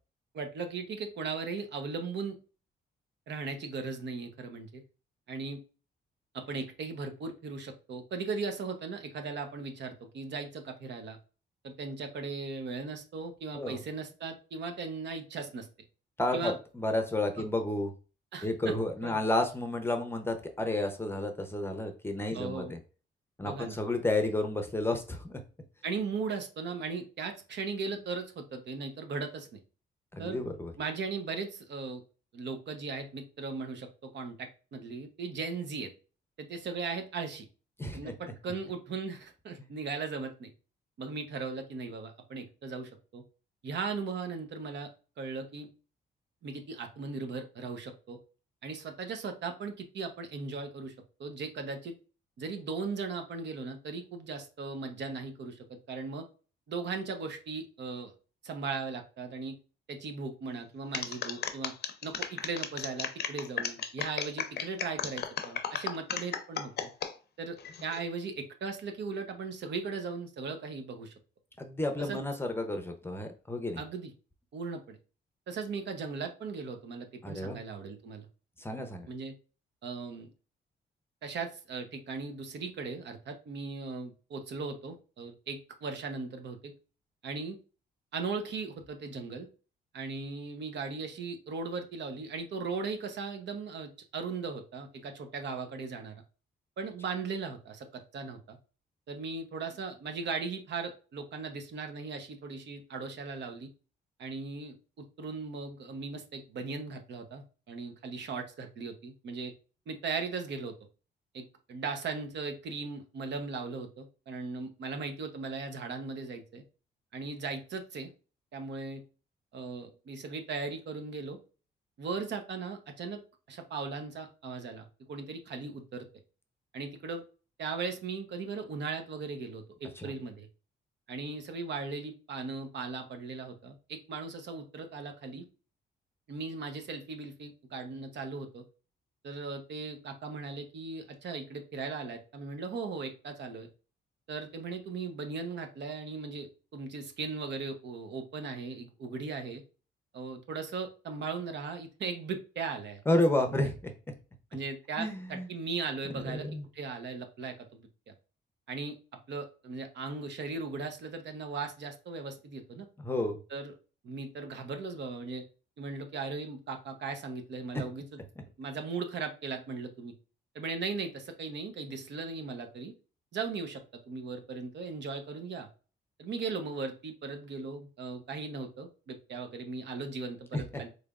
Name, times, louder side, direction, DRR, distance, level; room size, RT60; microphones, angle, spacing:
voice 1, 0.3-2.4 3.3-4.8 5.3-5.6 6.3-11.2 11.6-15.7 16.3-16.6 18.3-18.7 19.0-19.2 22.3-22.7 23.4-23.8 25.8-29.6 30.2-30.4 30.8-32.0 32.3-35.9 36.4-37.4 37.9-40.5 41.0-43.2 43.6-44.9 45.2-45.7 46.4-48.2 48.6-50.9 51.2-51.9 52.4-56.3 56.7-58.1 58.4-59.6 59.9-61.7 62.0-66.9 67.4-71.1 72.0-72.2 73.8-74.1 74.5-75.0 75.5-78.3 79.1-79.3 79.8-80.3 81.2-86.7 87.2-87.6 88.1-89.5 89.9-96.2 96.8-98.6 99.1-103.7 104.2-109.5 109.9-110.7 111.3-116.6 117.1-118.1 118.5-119.0 119.5-121.4 122.0-123.2 123.5-126.1 126.7-127.2 127.6-130.5 131.1-135.5 136.3-138.7 139.2-143.7 144.3-149.6 150.1-153.0 153.4-153.6 154.5-156.5 156.7-157.9 158.7-158.9 159.3-162.9 163.5-163.7 164.0-165.4 165.8-168.1 168.6-170.1 170.5-172.9 173.3-175.7 176.2-180.9, right 4 dB, 65° right, 6 dB, 0.8 m, -38 dB
voice 2, 16.2-17.9 18.4-22.8 23.4-25.4 30.1-30.7 37.8-38.1 71.6-73.8 77.2-77.6 78.6-79.1 130.0-130.1 153.1-153.9 155.0-155.5 156.1-156.7 163.0-163.4 167.7-167.8 180.5-180.6, left 1 dB, 10° left, 5 dB, 0.6 m, -31 dB
sound 1, 60.9-67.1 67.6-68.0, left 8 dB, 60° left, 0.6 m, -34 dB
3.9 x 3.2 x 2.4 m, 0.35 s
cardioid pair, 100°, 19 cm